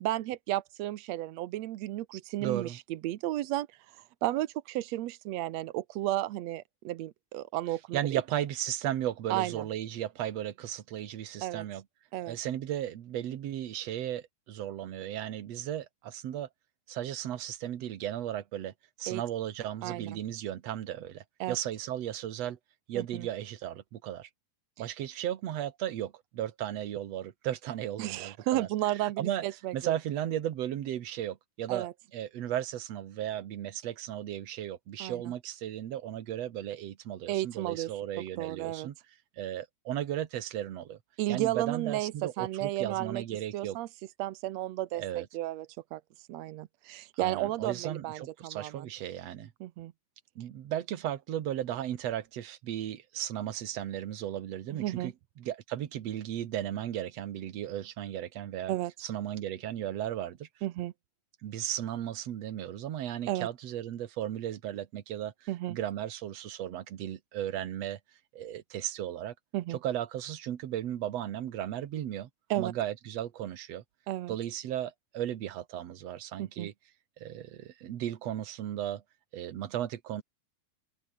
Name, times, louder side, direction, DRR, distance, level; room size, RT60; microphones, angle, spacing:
voice 1, 0.0-3.7 4.2-8.2 9.3-9.6 11.4-11.6 12.1-12.4 19.1-19.2 19.8-20.1 21.4-21.6 22.9-23.3 28.0-29.9 31.7-31.9 35.0-35.3 37.3-37.9 38.4-38.9 41.2-43.2 43.5-43.9 44.2-45.7 45.9-46.0 46.3-48.9 49.6-49.9 54.7-55.1 58.7-58.9 60.6-60.9 63.3-63.5 65.5-65.8 69.5-69.8 72.5-72.7 74.1-74.3 76.4-76.7, right 15 dB, 85° right, 1.5 m, -33 dB
voice 2, 2.4-2.8 7.9-11.8 12.3-16.5 16.9-18.7 19.0-22.6 22.9-24.3 24.8-29.4 29.7-38.9 39.4-41.0 41.3-43.8 44.9-45.3 47.2-49.5 50.4-58.7 59.0-60.5 61.4-68.0 68.3-69.3 69.7-73.8 74.3-76.7 77.2-79.0 79.3-80.2, right 11 dB, 60° right, 2.1 m, -35 dB
open air
omnidirectional pair, 4.2 m